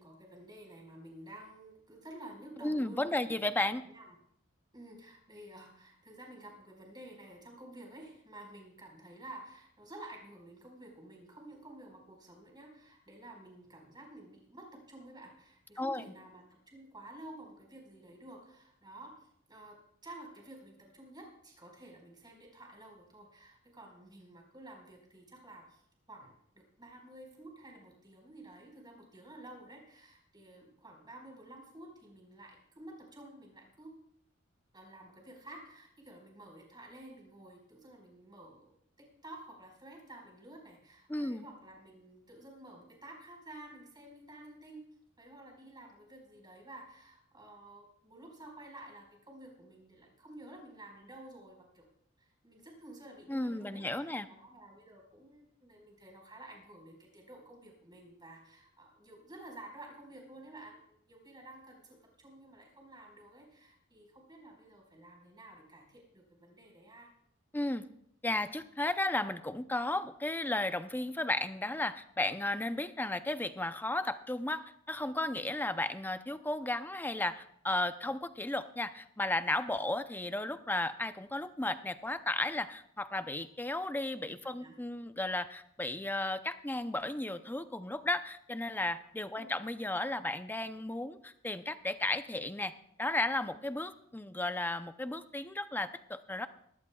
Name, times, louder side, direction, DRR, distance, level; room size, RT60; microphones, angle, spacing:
voice 1, 0.0-3.3 3.9-4.2 4.7-19.8 20.0-25.8 26.1-26.3 26.8-33.9 34.7-38.7 39.0-44.8 45.2-51.9 52.2-67.1 84.4-84.8 89.3-89.5, right 1 dB, 20° right, 1 dB, 4.8 m, -52 dB
voice 2, 2.6-3.8 15.8-16.0 41.1-41.5 53.3-54.3 67.5-67.8 68.2-92.7 93.0-96.5, left 2 dB, 10° left, 10 dB, 0.6 m, -34 dB
21.0 x 16.0 x 2.3 m, 0.70 s
head